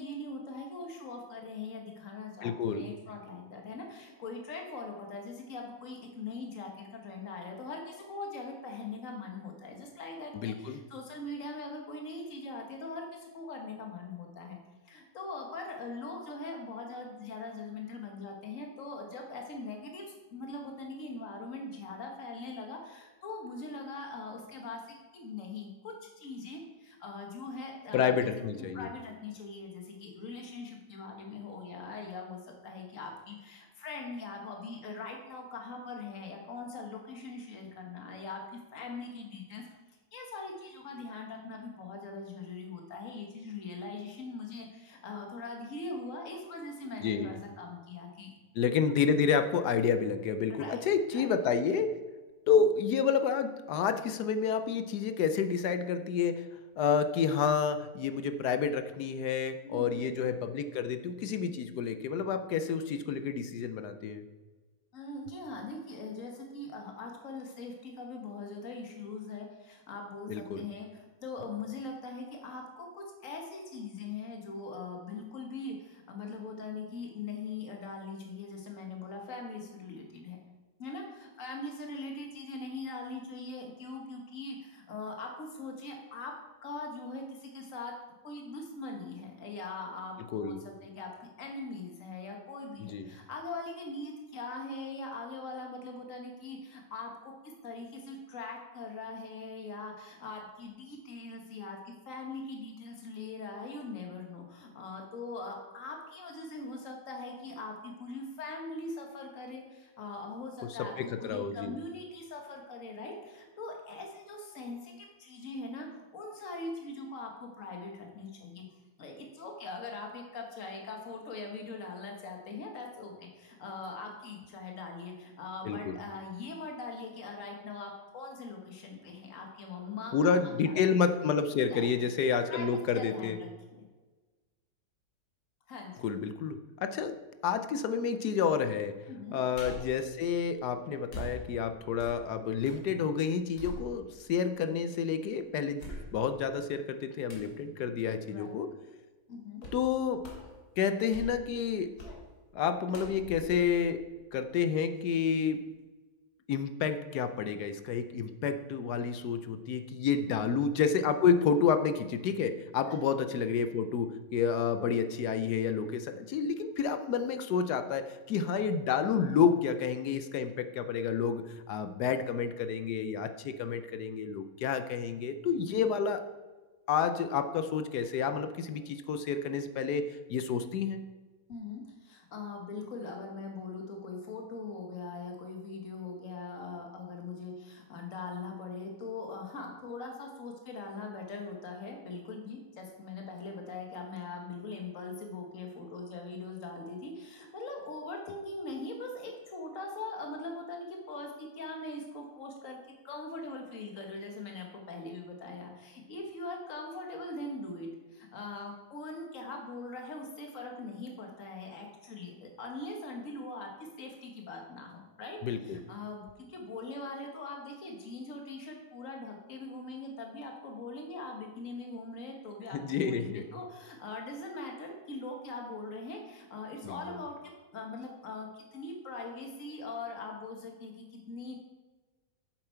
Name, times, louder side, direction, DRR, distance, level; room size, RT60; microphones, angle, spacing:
voice 1, 0.0-14.6 14.8-20.0 20.3-39.6 40.1-48.3 50.5-50.8 51.1-51.3 59.6-60.0 64.9-80.4 80.8-86.3 86.6-87.9 88.2-97.3 97.6-118.6 119.0-130.8 131.6-131.9 132.2-133.8 135.7-135.9 139.1-139.4 148.2-148.6 149.3-149.6 162.8-163.1 166.8-166.9 175.5-175.9 181.5-202.8 203.0-231.6, left 3 dB, 45° left, 2 dB, 1.7 m, -41 dB
voice 2, 2.4-2.8 10.3-10.8 27.9-28.9 47.0-47.4 48.6-51.9 52.5-56.4 56.8-64.2 70.3-70.7 90.3-90.6 92.8-93.1 110.7-111.7 125.6-126.0 130.1-133.4 136.0-137.2 137.4-139.0 139.3-145.8 146.1-148.7 149.7-150.2 150.8-151.9 152.5-154.0 154.3-155.6 156.5-176.2 176.9-181.0 215.4-215.8 222.7-223.4 226.8-227.0, left 6 dB, 70° left, 10 dB, 1.1 m, -29 dB
sound 1, 139.5-140.0 141.1-142.9 143.2-144.3 144.9-145.0 145.8-146.5 147.3-147.6 149.6-149.9 150.2-150.6 150.9-151.6 152.0-152.2 152.9-154.6 155.0-155.1, equal, 90° left, 2.5 m, -44 dB
9.1 x 7.3 x 4.5 m, 1.3 s
omnidirectional pair, 2.0 m